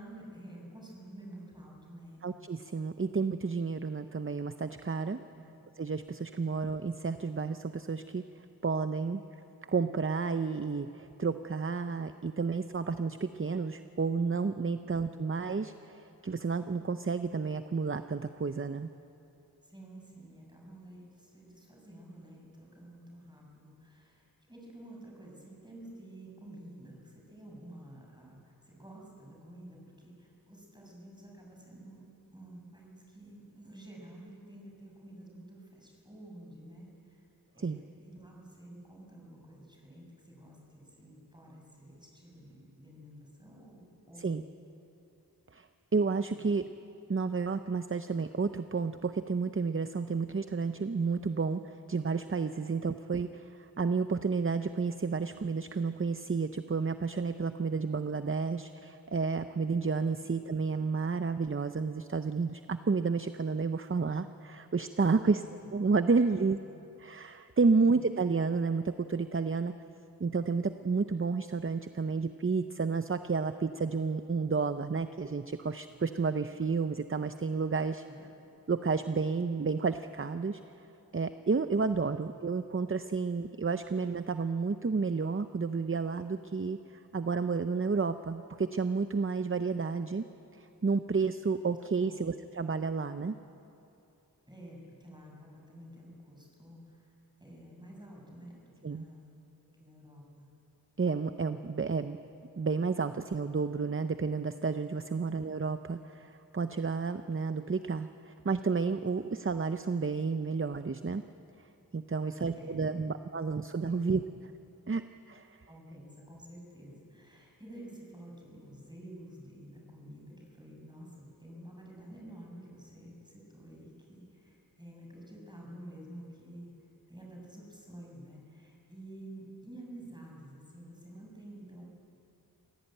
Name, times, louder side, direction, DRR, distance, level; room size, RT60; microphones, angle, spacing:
voice 1, 0.0-2.4 5.3-5.5 19.6-32.0 32.3-37.2 37.5-44.4 46.3-46.4 65.2-65.5 66.3-66.6 67.7-68.3 78.1-78.2 92.0-92.3 94.5-97.1 97.4-99.4 99.8-100.5 105.1-105.4 112.2-113.1 113.6-114.4 115.7-126.7 127.1-131.8, right 1 dB, 10° right, -2 dB, 6.8 m, -50 dB
voice 2, 2.2-5.2 5.8-8.2 8.6-9.2 9.7-18.9 37.6-37.8 44.2-44.4 45.5-45.7 45.9-46.6 47.1-65.4 65.7-66.6 67.0-69.7 70.2-78.0 78.7-80.6 81.1-90.2 90.5-93.3 98.8-99.0 101.0-102.2 102.6-111.2 111.9-114.2 114.9-115.6, right 4 dB, 35° right, 10 dB, 0.6 m, -31 dB
24.0 x 17.0 x 9.1 m, 2.9 s
wide cardioid pair, 55°, 38 cm